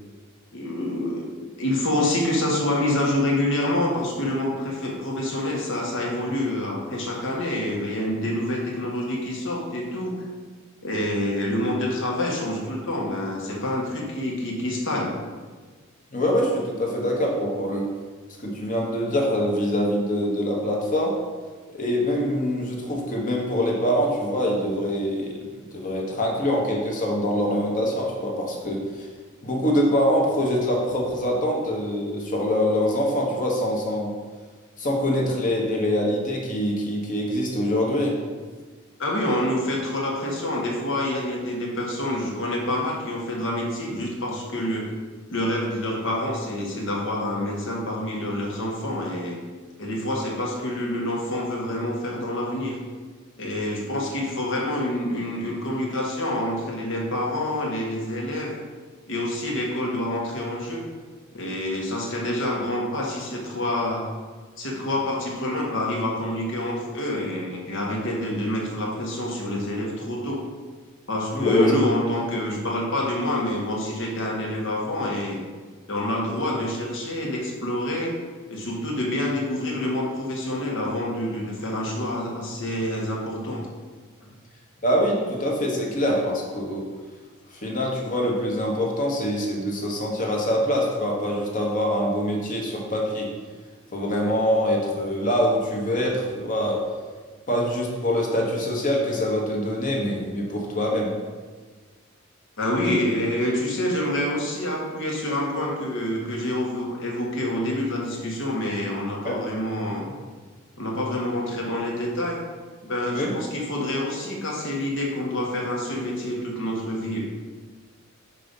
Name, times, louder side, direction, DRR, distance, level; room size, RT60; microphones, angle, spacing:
voice 1, 0.5-1.3 1.6-10.3 10.8-15.1 39.0-44.9 45.3-49.4 49.8-52.8 53.4-58.5 59.1-60.8 61.3-64.0 64.6-70.4 71.1-75.4 75.9-78.2 78.5-83.7 102.6-110.0 110.8-112.4 112.8-117.2, left 1 dB, 60° left, -1 dB, 1.3 m, -27 dB
voice 2, 16.1-17.8 18.4-21.2 21.7-25.4 25.7-29.1 29.4-34.1 34.8-38.1 71.3-71.7 84.8-86.8 87.6-93.3 93.9-96.8 97.5-101.1 109.2-109.4 113.0-113.3, equal, 40° left, -1 dB, 1.2 m, -24 dB
5.6 x 4.0 x 5.3 m, 1.4 s
head